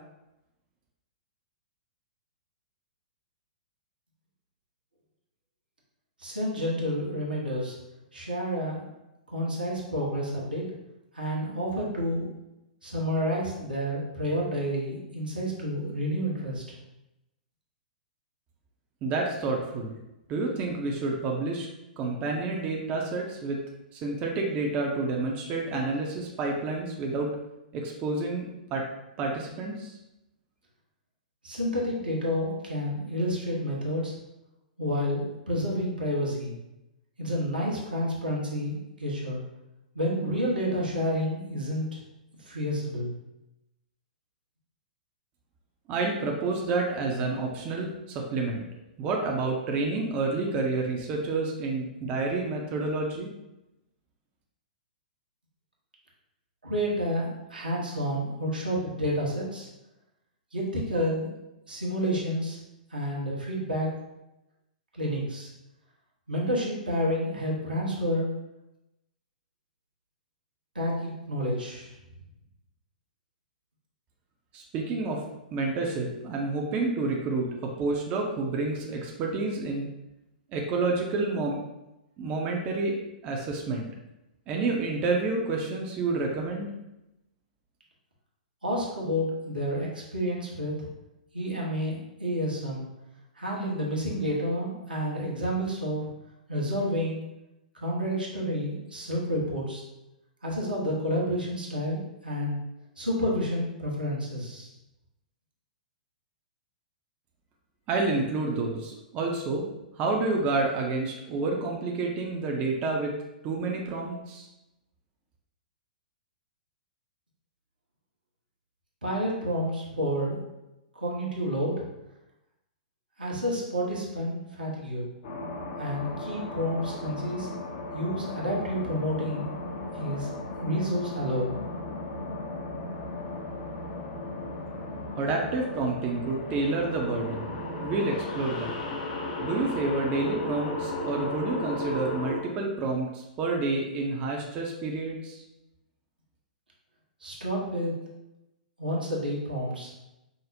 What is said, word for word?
Send gentle reminders, share a concise progress update, and offer to summarize their prior daily insights to renew interest. That's thoughtful. Do you think we should publish companion data sets with synthetic data to demonstrate analysis pipelines without exposing part- participants? Synthetic data can illustrate methods while preserving privacy. It's a nice transparency gesture when real data sharing isn't feasible. I'll propose that as an optional supplement. What about training early career researchers in diary methodology? Create a hands on workshop with datasets, ethical simulations, and feedback clinics. Mentorship pairing help transfer tacit knowledge. Speaking of mentorship, I'm hoping to recruit a postdoc who brings expertise in ecological mom- momentary assessment. Any interview questions you would recommend? Ask about their experience with E M A A S M, handling the missing data, and examples of resolving contradictory self reports. Assess of the collaboration style and supervision preferences. I'll include those. Also, how do you guard against overcomplicating the data with too many prompts? Pilot prompts for cognitive load, assess participant fatigue, and keep prompts concise. Use adaptive promoting is resource allow. Adaptive prompting could tailor the burden. We'll explore that. Do you favor daily prompts or would you consider multiple prompts per day in high stress periods? Start with once a day prompts.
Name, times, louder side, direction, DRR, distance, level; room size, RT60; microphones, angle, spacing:
voice 1, 6.2-7.7 8.1-8.8 9.3-10.6 11.1-12.3 12.8-16.6 31.4-34.1 34.8-36.5 37.2-39.4 39.9-42.0 42.4-43.2 56.6-59.7 60.5-61.3 61.7-62.6 62.9-63.9 64.9-65.5 66.3-68.3 70.7-71.9 88.6-90.9 91.3-92.9 93.4-96.1 96.5-97.2 97.8-99.8 100.4-102.6 103.0-104.7 119.0-120.4 120.9-121.7 123.2-125.1 125.8-127.5 127.9-129.5 129.9-130.3 130.6-131.6 147.2-147.9 148.8-149.9, equal, 85° right, -4 dB, 1.0 m, -29 dB
voice 2, 19.0-20.0 20.3-21.7 22.0-23.6 23.9-27.3 27.7-28.9 29.2-30.0 45.9-48.6 49.0-53.3 74.5-75.2 75.5-79.9 80.5-81.6 82.2-83.0 83.2-83.9 84.5-86.7 107.9-109.7 110.0-113.1 113.4-114.5 135.2-138.7 139.4-145.4, right 3 dB, 30° right, 0 dB, 0.5 m, -29 dB
sound 1, 125.2-142.4, left 2 dB, 50° left, 0.6 m, -35 dB
5.0 x 2.0 x 2.6 m, 0.93 s
figure-of-eight pair, 110°, 5 cm